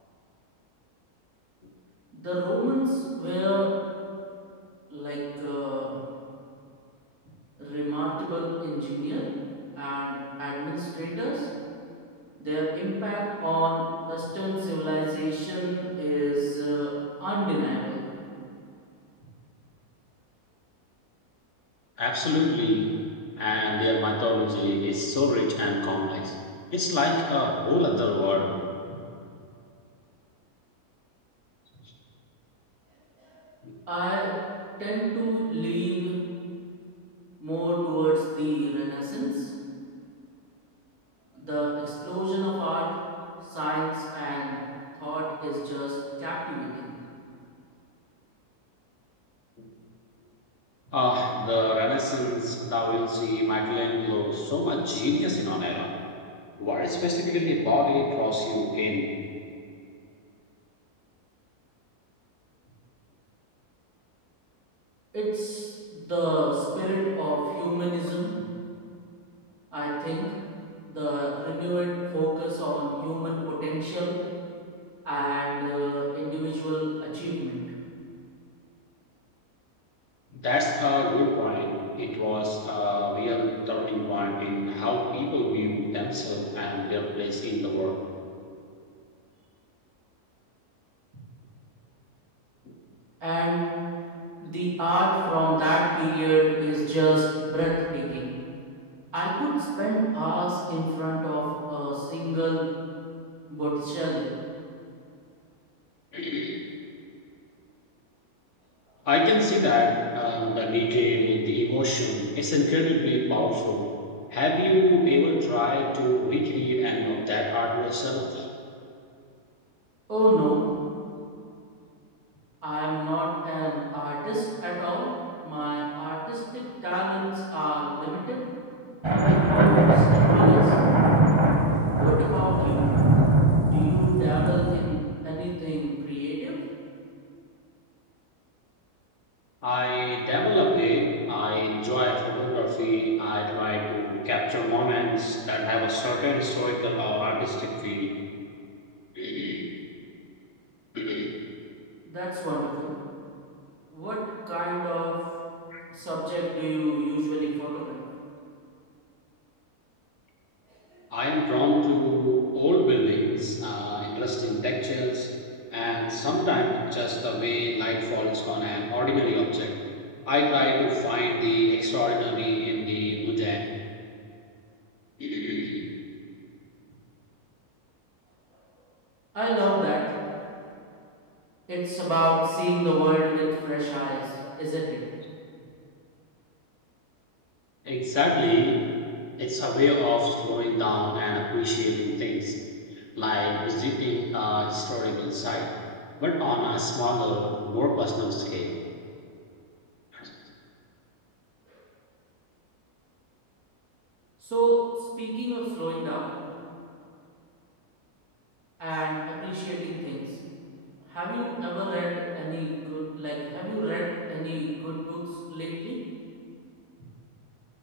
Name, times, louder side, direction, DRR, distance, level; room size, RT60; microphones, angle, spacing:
voice 1, 2.1-3.7 4.9-6.0 7.6-9.3 9.8-11.5 12.4-16.9 17.2-18.0 33.9-34.3 34.8-36.2 37.4-39.5 41.3-43.0 43.5-44.6 44.9-46.9 65.1-68.3 69.7-70.3 70.9-74.2 75.0-77.6 93.2-93.6 94.4-98.3 99.1-102.7 103.5-104.3 120.1-120.7 122.6-125.1 125.4-128.5 129.5-130.8 132.0-132.9 133.6-136.6 152.1-152.9 153.9-155.2 155.9-158.0 179.3-180.2 181.7-185.0 204.4-206.3 208.8-210.4 211.1-216.0, right 1 dB, 70° right, -7 dB, 3.9 m, -28 dB
voice 2, 22.0-22.9 23.4-26.3 26.7-28.5 33.6-33.7 49.6-49.7 50.9-55.9 56.6-59.1 80.3-88.0 106.1-106.7 109.0-113.9 114.3-118.5 139.6-148.1 149.1-149.7 150.9-151.3 155.7-155.8 161.1-165.3 165.7-169.7 170.3-173.6 175.2-175.9 187.8-188.8 189.4-192.5 192.9-195.7 196.2-198.8 200.1-200.3, left 1 dB, 50° left, 1 dB, 1.6 m, -25 dB
sound 1, 129.0-134.8, right 1 dB, 20° right, 0.9 m, -20 dB
15.5 x 6.9 x 5.4 m, 2.4 s
omnidirectional pair, 1.6 m